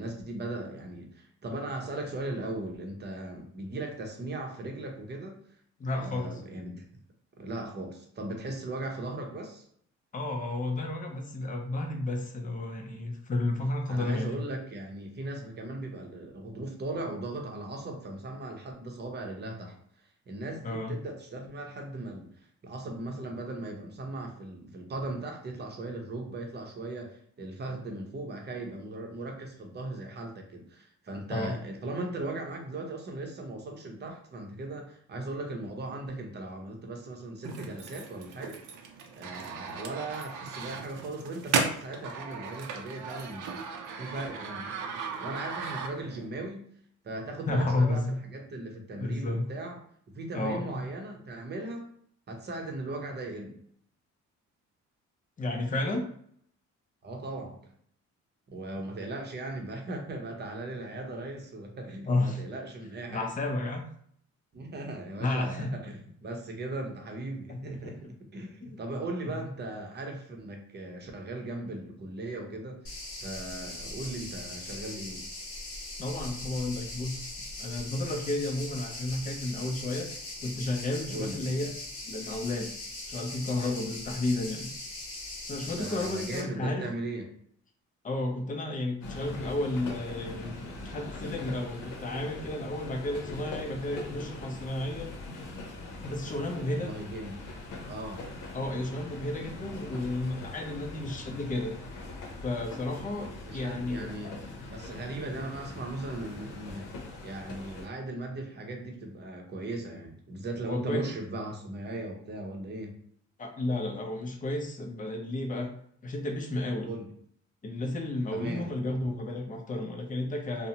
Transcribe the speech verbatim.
ناس دي بدأ يعني. طب انا هسألك سؤال الاول، انت بيجيلك تسميع في رجلك وكده؟ لا آه خالص. يعني بت... لا خالص. طب بتحس الوجع في ظهرك بس؟ اه هو ده الوجع بس بيبقى في ظهري بس، لو يعني في الفقرة انا القدمية عايز اقول دي. لك يعني في ناس كمان بيبقى الغضروف طالع وضاغط على العصب فمسمع لحد صوابع رجلها تحت. الناس دي اه بتبدأ تشتغل معاها لحد ما ال- العصب مثلا بدل ما يبقى مسمع في ال- في القدم تحت، يطلع شويه للركبه، يطلع شويه للفخذ من فوق، بعد كده يبقى مدر- مركز في الظهر زي حالتك كده. فانت اه طالما انت الوجع معاك دلوقتي اصلا لسه ما وصلش لتحت، فانت كده عايز اقول لك الموضوع عندك انت لو عملت بس مثلا ست جلسات ولا حاجه، آه، ولا هتحس بأي حاجة خالص، وأنت فعلا ساعتها هتقول إن العلاج الطبيعي فعلا في فرق يعني. وأنا عارف إنك راجل جيماوي، فتاخد بالك اه شوية بقى في بس الحاجات اللي في التمرين بالظبط. وبتاع، وفي تمارين اه معينة تعملها هتساعد إن الوجع ده يقل. يعني فعلا. أه طبعا. و- وما تقلقش يعني بقى بقى تعالى لي العيادة يا ريس و- اه وما تقلقش من أي على حاجة. حسابك ها. يا باشا، آه. بس كده أنت حبيبي. طب قول لي بقى، انت عارف انك شغال جنب الكلية وكده، فقول لي انت شغال ايه؟ طبعا طبعا لك بص، انا الفتره الاخيره دي عموما عشان حكيت من اول شويه كنت شغال في شغلات امم. اللي هي للمقاولات، شغال في الكهرباء تحديدا يعني. فشغلات الكهرباء ده دي زي ما انت جامد، ده عارف. بتعمل ايه؟ اه كنت انا يعني كنت شغال في الاول آه، حد سيتنج، او كنت عامل كده الاول، بعد كده صناعي، بعد كده مشرف على الصناعيه. بس شغلانه مجهده. والله جامد. اه. اه هي شغلانه مجهده جدا، والعائد المادي مش قد كده. فبصراحه يعني يعني يعني بس غريبة ده، انا اسمع مثلا ان إن يعني العائد المادي في الحاجات دي بتبقى كويسة يعني، بالذات لو هو انت كويس. مشرف بقى على الصنايعية وبتاع ولا ايه؟ آه، لا لا هو مش كويس، ب- ليه بقى؟ عشان انت مش مقاول. قول لي. الناس اللي المقاولين هم تمام. اللي بياخدوا مبالغ محترمه، لكن انت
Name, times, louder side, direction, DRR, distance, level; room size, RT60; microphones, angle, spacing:
voice 1, 0.0-5.4 5.9-7.0 7.4-9.7 13.9-19.8 20.3-38.6 39.2-43.6 44.0-44.6 45.2-46.6 47.0-49.8 50.1-51.9 52.3-53.6 57.0-57.7 58.5-63.3 64.5-72.8 73.2-75.2 81.1-81.4 85.7-87.2 96.6-97.4 97.8-98.2 103.4-106.9 107.2-113.0 116.8-117.1 118.3-118.7, right 2 dB, 35° right, 2 dB, 0.7 m, -38 dB
voice 2, 5.8-6.4 10.1-14.5 20.6-21.0 31.3-31.5 47.5-48.2 49.0-49.5 50.3-50.9 55.4-56.1 62.0-62.4 63.1-63.8 65.2-65.8 67.5-68.0 68.6-68.8 69.2-69.4 71.6-71.7 76.0-77.3 77.6-80.1 80.4-81.7 82.0-82.7 83.1-84.7 85.5-86.8 88.0-95.1 96.0-96.9 98.5-101.8 102.4-104.1 110.7-111.1 113.4-115.7 116.0-116.9 117.6-120.7, left 2 dB, 25° left, 3 dB, 0.6 m, -32 dB
sound 1, 37.4-46.3, right 5 dB, 80° right, 0.5 m, -36 dB
sound 2, 72.8-86.4, left 2 dB, 50° left, 1.1 m, -40 dB
sound 3, 89.0-107.9, left 2 dB, 90° left, 0.7 m, -42 dB
2.6 x 2.1 x 2.8 m, 0.63 s
cardioid pair, 90°, 30 cm